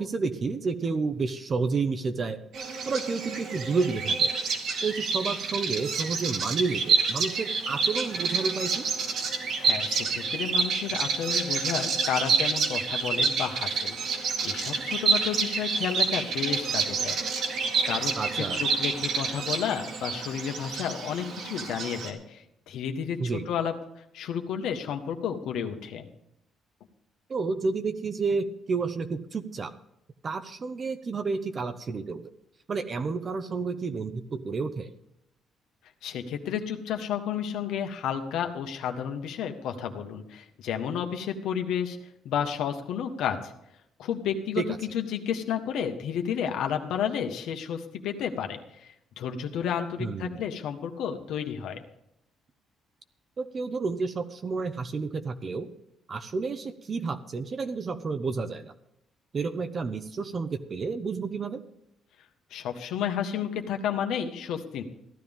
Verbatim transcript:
অফিসে দেখি যে কেউ বেশ সহজেই মিশে যায়, আবার কেউ কিন্তু একটু দূরে দূরে থাকে। তো এই যে সবার সঙ্গে সহজে মানিয়ে নিতে মানুষের আচরণ বোঝার উপায় কি? হ্যাঁ, সেক্ষেত্রে মানুষের আচরণ বোঝা, তারা কেমন কথা বলেন বা হাসেন, এসব ছোটখাটো বিষয় খেয়াল রাখা বেশ কাজে দেয়। কারো চোখে আচ্ছা। চোখ রেখে কথা বলা বা শরীরে ভাষা অনেক কিছু জানিয়ে দেয়। ধীরে ধীরে জি। ছোট আলাপ শুরু করলে সম্পর্ক গড়ে ওঠে। তো যদি দেখি যে কেউ আসলে খুব চুপচাপ, তার সঙ্গে কিভাবে ঠিক আলাপ শুরু করবে? মানে এমন কারোর সঙ্গে কি বন্ধুত্ব গড়ে ওঠে? সেক্ষেত্রে চুপচাপ সহকর্মীর সঙ্গে হালকা ও সাধারণ বিষয়ে কথা বলুন, যেমন অফিসের পরিবেশ বা সহজ কোনো কাজ। খুব ঠিক ব্যক্তিগত আছে। কিছু জিজ্ঞেস না করে ধীরে ধীরে আলাপ বাড়ালে সে স্বস্তি পেতে পারে। ধৈর্য ধরে আন্তরিক হুম। থাকলে সম্পর্ক তৈরি হয়। তো কেউ ধরুন যে সবসময় হাসি মুখে থাকলেও আসলে সে কি ভাবছেন সেটা কিন্তু সবসময় বোঝা যায় না। তো এরকম একটা মিশ্র সংকেত পেলে বুঝবো কিভাবে? সবসময় হাসি মুখে থাকা মানেই স্বস্তি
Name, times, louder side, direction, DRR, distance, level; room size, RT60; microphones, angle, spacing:
voice 1, 0.0-2.4 2.8-4.3 4.8-8.8 18.2-18.6 23.2-23.5 27.3-29.7 30.2-32.3 32.7-34.9 44.6-44.8 50.0-50.5 53.4-55.7 56.1-58.7 59.3-61.6, right 4 dB, 35° right, 9 dB, 0.9 m, -30 dB
Bird vocalization bird call bird song, 2.5-22.1, right 5 dB, 60° right, 2.3 m, -28 dB
voice 2, 9.3-17.4 17.8-23.2 23.5-23.7 24.1-26.1 36.0-42.0 42.2-43.5 44.0-44.6 44.9-51.8 62.5-64.8, left 8 dB, 80° left, 5 dB, 1.6 m, -32 dB
15.5 x 12.0 x 3.7 m, 0.79 s
cardioid pair, 140°, 0 cm